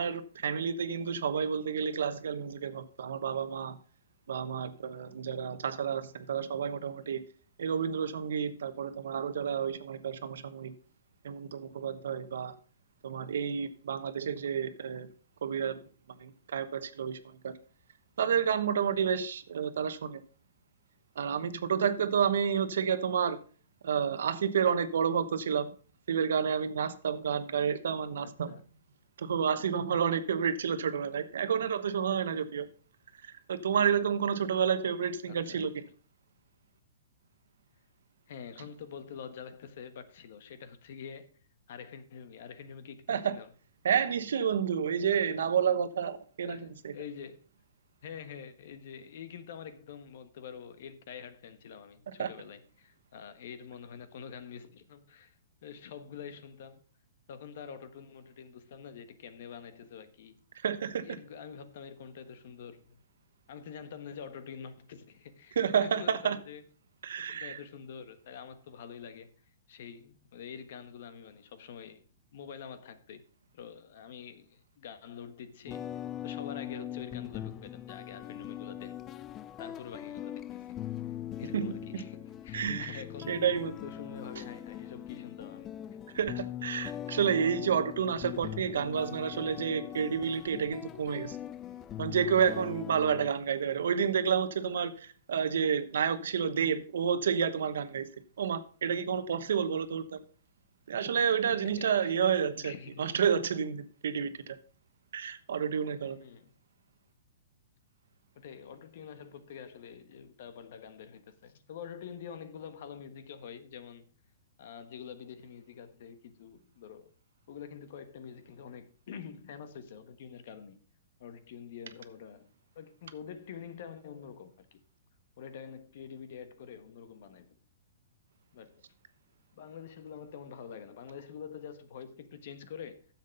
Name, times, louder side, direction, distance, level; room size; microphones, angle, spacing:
voice 1, 0.0-3.8 4.3-7.2 7.6-10.7 11.2-12.5 13.0-15.1 15.4-15.8 16.2-17.5 18.2-20.2 21.1-23.4 23.8-25.7 26.1-28.5 29.2-32.7 33.2-35.7 43.1-43.4 43.8-46.9 52.1-52.3 60.5-61.1 65.6-66.4 67.0-67.6 81.5-81.7 81.9-82.0 82.5-83.8 86.1-91.4 92.0-98.1 98.4-100.2 100.9-104.6 105.1-106.2, right 7 dB, 75° right, 1.1 m, -30 dB
voice 2, 28.2-28.6 29.6-29.7 35.3-35.4 38.3-41.4 41.7-43.5 46.4-47.4 48.0-56.8 57.3-60.4 61.0-63.0 63.5-66.6 67.2-69.3 69.7-72.0 72.3-73.3 73.5-75.9 76.2-79.0 79.6-80.8 81.4-85.7 101.5-102.1 102.6-103.0 106.0-106.5 108.3-114.1 114.6-117.1 117.5-120.8 121.2-122.5 122.7-124.8 125.4-127.6 128.5-128.9 129.5-133.1, left 7 dB, 55° left, 1.3 m, -46 dB
sound 1, 75.7-93.3, left 11 dB, 20° left, 0.4 m, -41 dB
9.7 x 7.4 x 5.3 m
hypercardioid pair, 155°, 0 cm